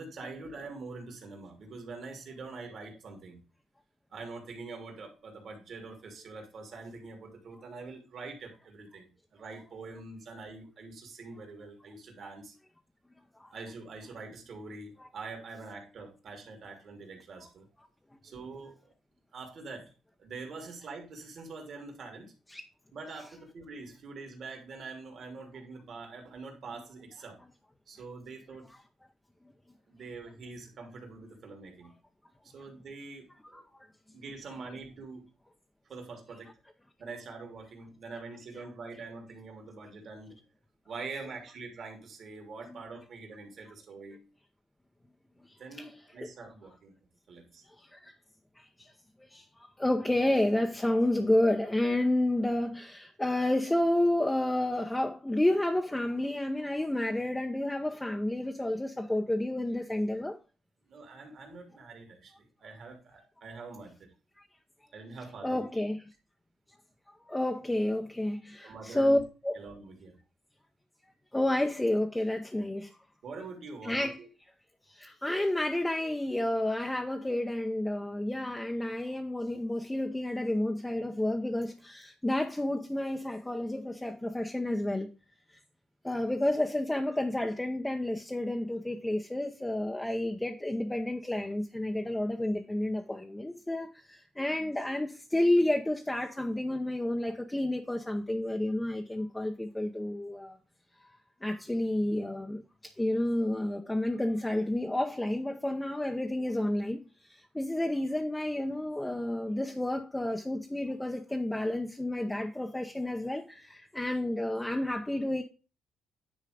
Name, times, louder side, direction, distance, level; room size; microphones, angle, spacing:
voice 1, 0.0-3.4 4.1-12.5 13.5-17.7 18.2-18.8 19.3-19.9 20.2-22.3 22.9-27.4 27.9-28.7 29.9-31.9 32.4-33.6 34.1-35.3 35.9-36.6 37.0-40.4 40.8-44.2 45.6-47.6 60.9-64.1 64.9-65.7 68.6-69.2 69.5-70.2 73.2-74.3, right 3 dB, 60° right, 2.8 m, -45 dB
voice 2, 47.8-48.1 48.6-48.9 49.2-49.4 49.8-60.4 65.4-66.0 67.3-69.2 69.4-69.6 71.3-72.9 73.8-74.2 74.9-85.1 86.0-100.6 101.4-115.4, left 1 dB, 10° left, 0.8 m, -30 dB
10.0 x 3.7 x 5.0 m
cardioid pair, 90°, 0 cm